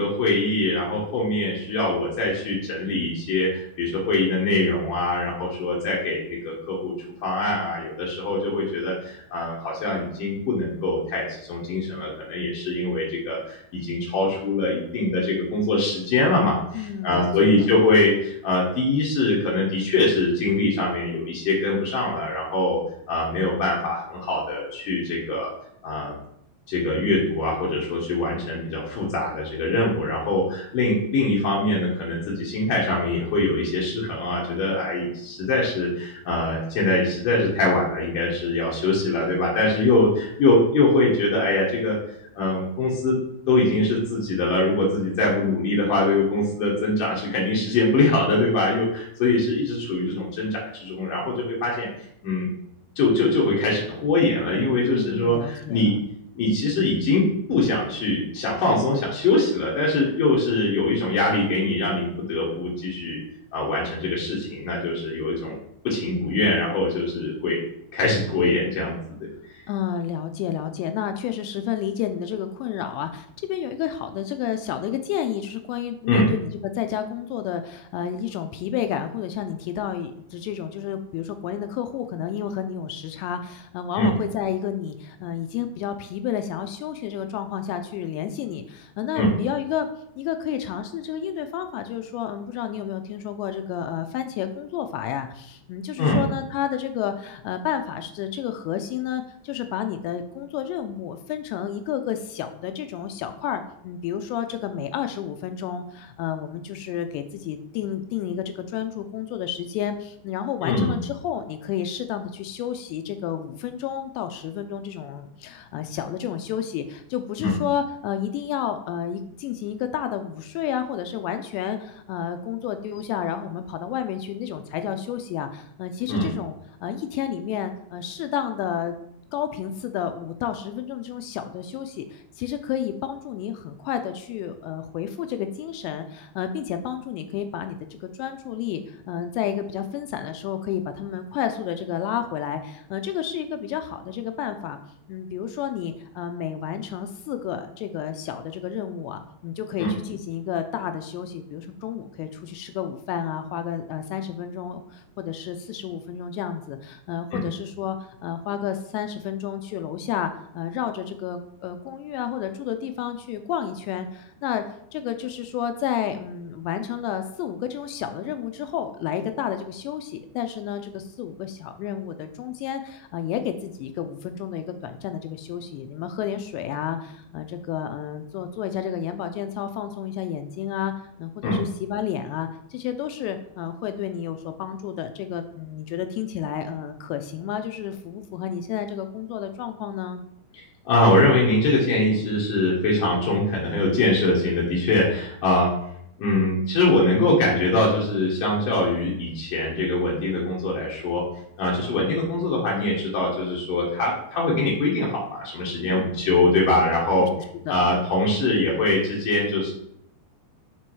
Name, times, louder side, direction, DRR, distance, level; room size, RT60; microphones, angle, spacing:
voice 1, 0.0-6.9 7.2-22.8 23.1-25.5 25.8-26.1 26.7-42.0 42.4-43.2 43.5-51.9 52.2-52.5 53.0-55.9 56.3-63.2 63.5-65.6 65.8-67.6 67.9-69.6 76.1-76.3 84.0-84.1 89.2-89.3 96.0-96.2 110.6-110.9 117.4-117.5 126.1-126.3 149.8-149.9 157.3-157.4 181.4-181.6 190.9-195.7 196.2-201.2 201.6-207.3 207.7-209.7, left 2 dB, 70° left, -4 dB, 2.1 m, -23 dB
voice 2, 16.7-17.7 54.8-55.9 69.7-89.9 90.2-126.6 126.8-129.0 129.3-144.8 145.1-164.6 164.9-180.9 181.2-190.2 205.8-206.8 207.2-207.9, left 10 dB, 85° left, 8 dB, 2.6 m, -30 dB
6.1 x 4.6 x 4.5 m, 0.72 s
omnidirectional pair, 5.2 m